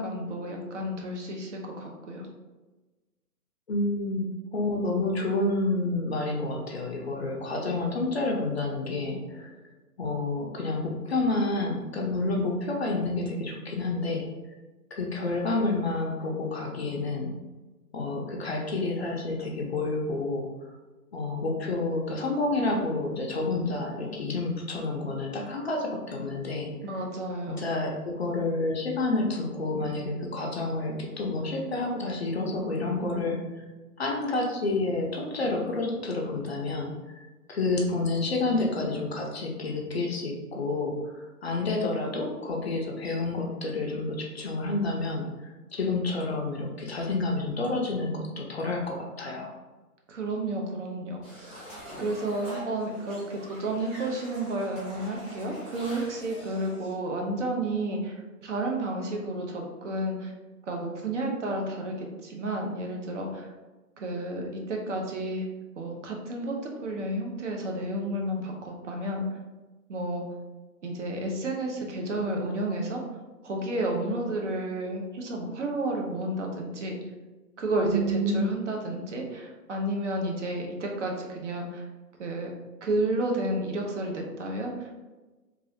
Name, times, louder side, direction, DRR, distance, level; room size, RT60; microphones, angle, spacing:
voice 1, 0.0-2.3 26.8-27.7 50.1-51.5 52.0-58.2 58.4-60.3 60.6-63.5 64.0-65.5 65.8-66.5 66.8-69.2 69.9-70.2 70.8-73.0 73.4-77.0 77.6-81.8 82.2-82.5 82.8-84.9, right 1 dB, 50° right, 1 dB, 0.6 m, -31 dB
voice 2, 3.7-9.6 10.0-14.3 14.9-17.4 17.9-20.5 21.1-26.7 27.5-33.7 34.0-37.2 37.5-45.3 45.7-49.5 77.8-78.5, left 2 dB, 45° left, 0 dB, 0.4 m, -29 dB
sound 1, 51.2-57.0, equal, 10° right, 0.6 m, -44 dB
3.2 x 2.4 x 2.6 m, 1.2 s
hypercardioid pair, 140°, 47 cm